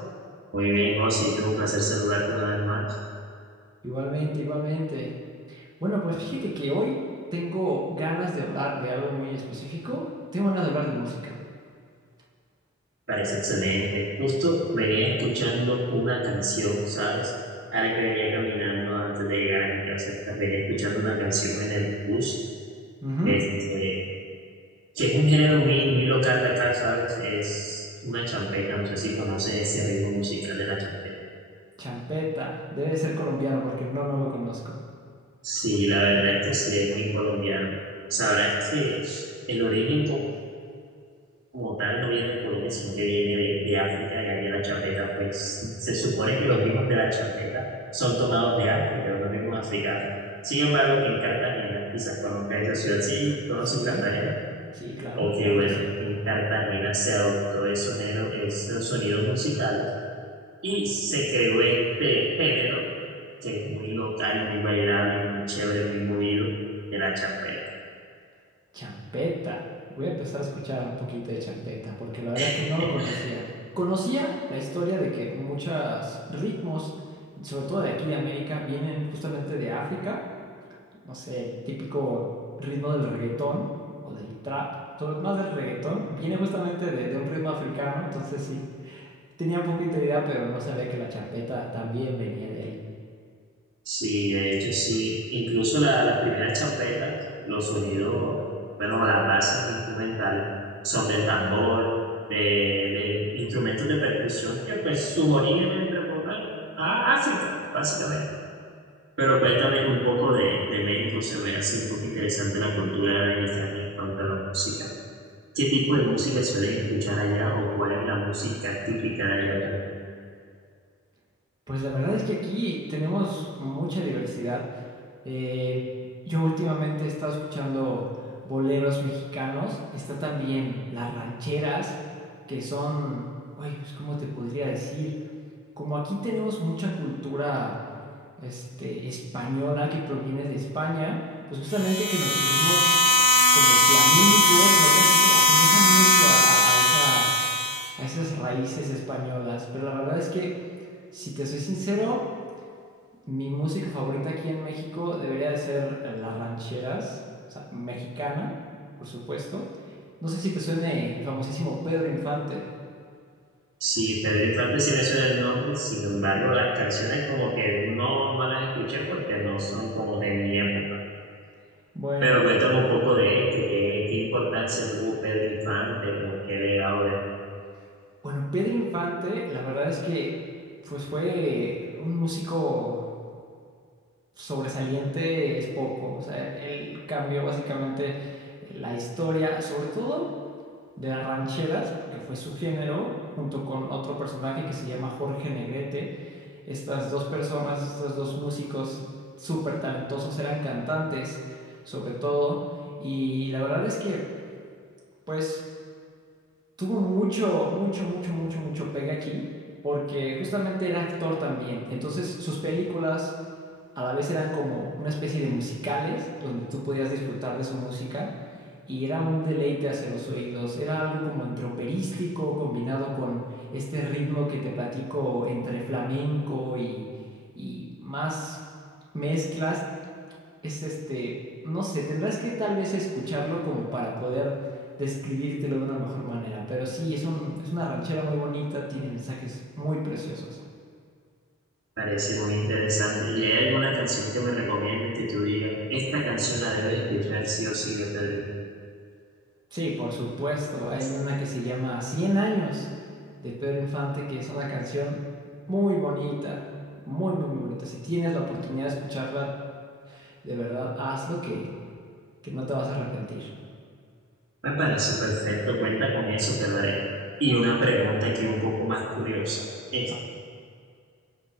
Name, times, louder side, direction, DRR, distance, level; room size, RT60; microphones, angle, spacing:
voice 1, 0.5-2.8 13.1-17.3 17.7-22.3 23.2-23.4 23.7-23.9 24.9-31.1 35.4-37.7 38.1-40.2 41.5-47.6 47.9-50.0 50.4-54.3 55.2-59.8 60.6-62.9 63.4-66.5 66.9-67.6 72.3-73.2 93.8-97.2 97.4-98.4 98.8-100.4 100.8-101.9 102.3-108.2 109.2-114.9 115.5-119.8 163.8-170.8 172.2-177.3 242.0-248.4 264.6-267.0 267.4-269.6 269.9-270.1, right 1 dB, 60° right, -9 dB, 3.2 m, -25 dB
voice 2, 3.8-5.1 5.5-7.0 7.3-11.3 23.0-23.4 31.8-34.8 53.7-54.1 54.7-55.9 68.7-69.6 70.0-73.4 73.8-76.9 77.4-80.2 81.0-82.3 82.6-83.6 84.0-84.7 85.0-89.1 89.4-92.8 115.9-116.0 121.7-124.8 125.2-125.8 126.3-128.0 128.4-131.9 132.5-133.2 133.6-135.1 135.8-137.7 138.4-141.2 141.5-142.9 143.5-147.3 148.0-150.5 151.1-152.2 153.2-157.2 157.7-158.5 159.0-159.6 160.2-162.7 171.9-172.4 178.2-180.3 180.8-183.1 184.4-190.3 191.0-199.0 199.4-202.6 203.0-204.2 205.3-205.6 206.8-209.4 209.8-213.3 214.0-218.3 218.9-227.1 227.6-228.6 229.1-229.8 230.6-231.3 231.6-240.6 249.7-252.9 253.4-255.1 255.7-256.6 257.1-259.5 260.1-261.7 262.4-263.5 270.1-270.2, equal, 20° right, -4 dB, 2.5 m, -29 dB
sound 1, 141.7-147.9, left 1 dB, 45° left, 2.6 m, -19 dB
23.5 x 8.3 x 5.5 m, 2.2 s
head